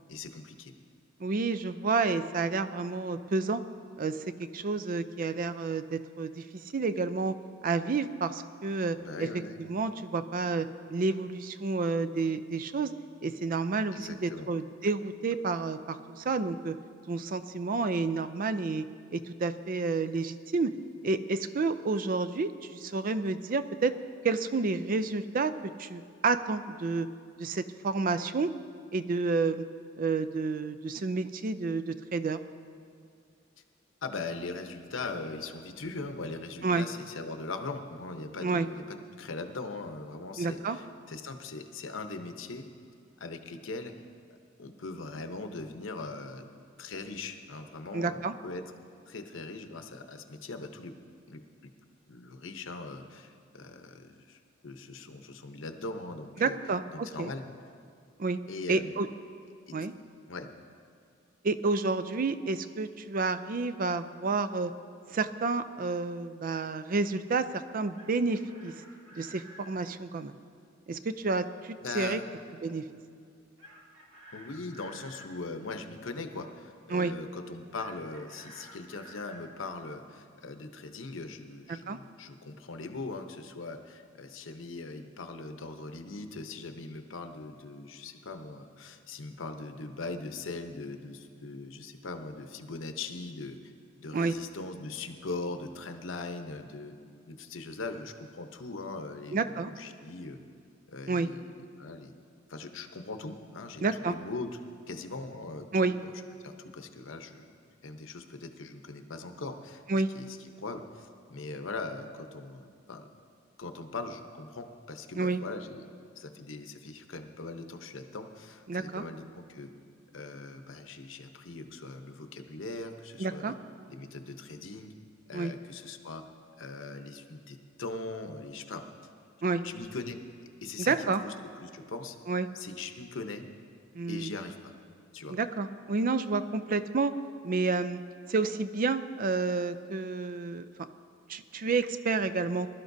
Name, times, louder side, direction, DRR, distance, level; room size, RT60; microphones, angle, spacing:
voice 1, 0.1-0.7 9.0-9.6 13.9-14.5 34.0-38.8 39.1-42.7 43.2-43.9 44.3-46.5 46.8-48.6 49.1-50.9 51.3-51.7 52.1-56.6 56.9-57.4 58.5-58.9 59.7-59.9 60.3-60.5 71.8-72.3 74.3-93.6 94.0-96.9 97.3-100.4 100.9-101.4 101.8-102.1 102.5-104.5 104.9-106.1 106.4-107.6 107.8-109.8 110.1-113.1 113.6-115.9 116.2-119.7 120.1-123.5 123.9-124.9 125.3-126.2 126.6-128.8 129.6-130.2 130.6-131.3 131.6-132.2 132.5-133.5 134.1-134.7 135.1-135.4, left 3 dB, 80° left, 6 dB, 0.8 m, -40 dB
voice 2, 1.2-3.6 4.0-7.3 7.6-9.3 9.6-12.9 13.2-16.8 17.1-18.8 19.1-20.7 21.0-23.9 24.2-25.5 25.8-27.1 27.4-28.5 28.9-29.7 30.0-32.4 36.6-36.9 38.4-38.7 40.4-40.8 47.9-48.3 56.4-57.3 58.2-58.4 58.7-59.1 59.7-59.9 61.4-64.7 65.1-68.7 69.2-70.3 70.9-72.2 72.6-72.8 76.9-77.1 81.7-82.0 94.1-94.3 99.3-99.7 101.1-101.3 103.8-104.1 105.7-105.9 109.9-110.1 115.2-115.4 118.7-119.0 123.2-123.5 125.3-125.5 129.4-129.6 130.8-131.2 132.3-132.5 133.9-134.3 135.3-137.1 137.4-138.0 138.3-140.9 141.3-142.7, right 3 dB, 45° right, 12 dB, 0.4 m, -30 dB
Chicken rooster, 67.9-69.8 73.6-75.3 77.7-79.5, equal, 75° right, 1.8 m, -51 dB
21.0 x 12.5 x 2.7 m, 2.3 s
head